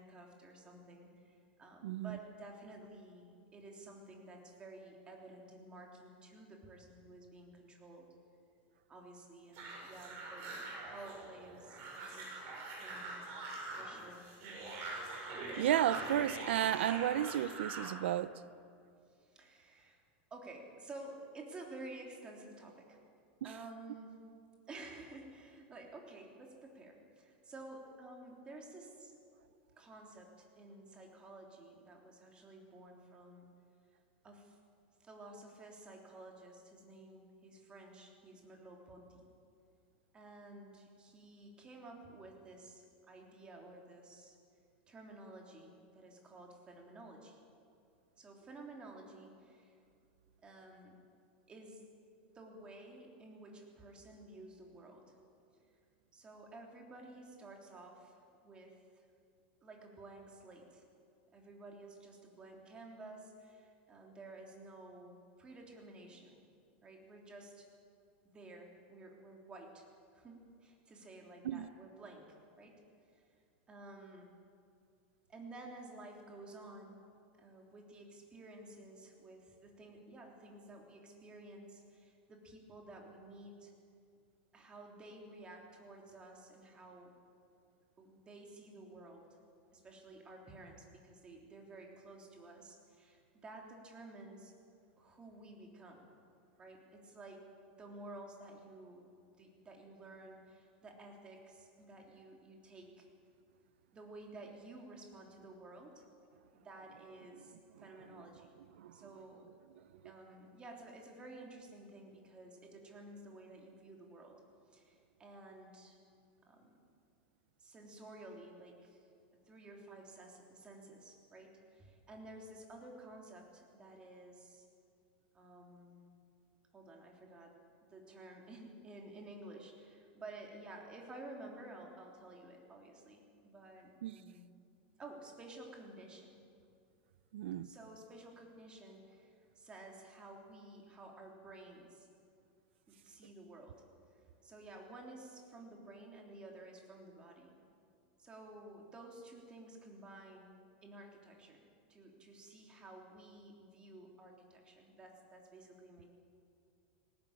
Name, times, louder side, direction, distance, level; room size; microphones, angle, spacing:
voice 1, 0.0-8.1 8.9-10.5 10.8-12.5 12.8-13.4 13.7-14.2 19.1-20.0 20.3-23.0 23.4-24.2 24.7-29.2 29.8-33.5 34.2-34.6 35.0-39.3 40.1-44.4 44.9-47.4 48.2-49.8 50.4-51.0 51.5-51.8 52.3-55.1 56.1-59.0 59.6-60.8 61.3-66.4 66.8-67.7 68.3-69.8 70.1-72.7 73.1-73.3 73.7-74.3 75.3-77.0 77.4-83.7 84.5-87.1 88.0-89.3 89.7-94.5 95.0-96.1 96.6-103.1 103.9-106.0 106.6-107.5 107.8-108.5 108.9-109.6 110.0-114.4 114.7-116.0 116.4-116.8 117.6-119.1 119.4-124.6 125.3-126.0 126.7-127.5 127.9-134.5 135.0-136.4 137.6-142.1 142.9-143.8 144.1-147.6 148.2-156.1, right 2 dB, 15° right, 3.3 m, -53 dB
voice 2, 1.8-2.2 15.6-18.4 23.4-23.5 71.4-71.7 108.8-108.9 134.0-134.2 137.3-137.7, right 12 dB, 90° right, 0.7 m, -33 dB
sound 1, 9.5-17.9, right 3 dB, 40° right, 7.5 m, -44 dB
19.5 x 18.5 x 8.7 m
supercardioid pair, 160°, 6 cm